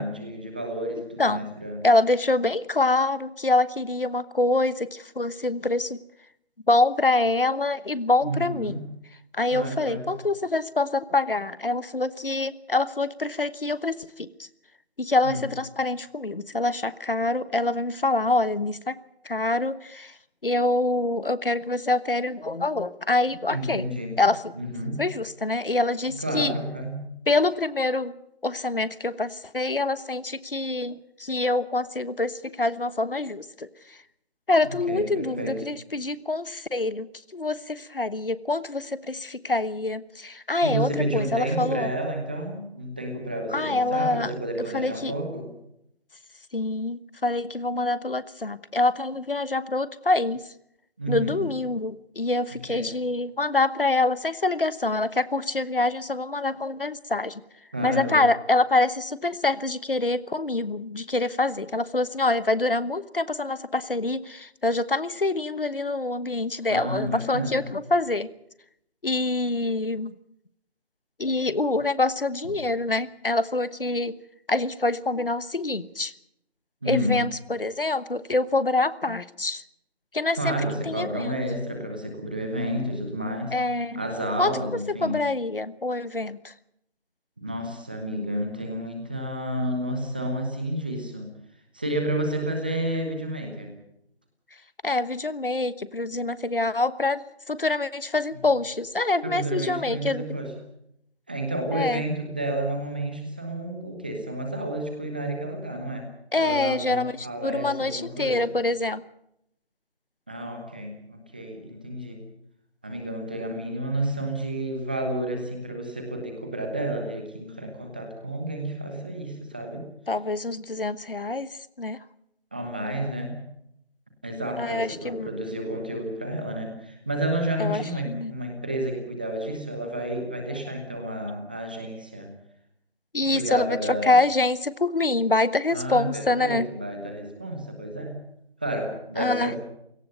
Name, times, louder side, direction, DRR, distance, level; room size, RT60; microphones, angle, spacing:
voice 1, 0.0-1.8 8.2-8.8 9.5-10.1 15.2-15.4 23.5-24.2 24.5-25.0 26.2-27.1 34.9-35.6 40.6-45.5 51.0-51.5 52.7-52.9 57.7-58.2 66.7-67.7 76.8-77.2 80.4-83.5 83.9-85.2 87.4-91.3 91.7-93.7 98.3-98.4 99.2-100.5 101.3-106.1 106.4-108.5 110.3-112.2 112.8-119.9 122.5-123.4 124.2-132.3 133.2-134.2 135.7-138.2 138.6-139.6, right 1 dB, 10° right, 4 dB, 1.1 m, -30 dB
voice 2, 1.8-6.0 6.7-8.8 9.3-14.5 15.0-19.0 19.2-20.1 20.4-23.8 24.2-24.5 25.0-26.5 27.3-28.1 28.4-34.0 34.5-37.1 37.3-41.9 43.5-44.3 44.7-45.1 46.5-50.4 51.1-57.4 57.8-68.3 69.0-70.1 71.2-74.1 74.5-76.1 76.9-79.6 80.1-80.6 80.9-81.3 83.5-84.0 84.4-84.5 84.9-86.5 94.8-97.2 97.5-100.2 101.7-102.0 106.3-109.0 120.1-121.5 121.8-122.0 124.6-125.3 127.6-128.3 130.5-130.6 133.1-136.7 139.2-139.5, left 2 dB, 55° left, 16 dB, 1.2 m, -25 dB
27.5 x 18.0 x 5.4 m, 0.76 s
figure-of-eight pair, 165°, 32 cm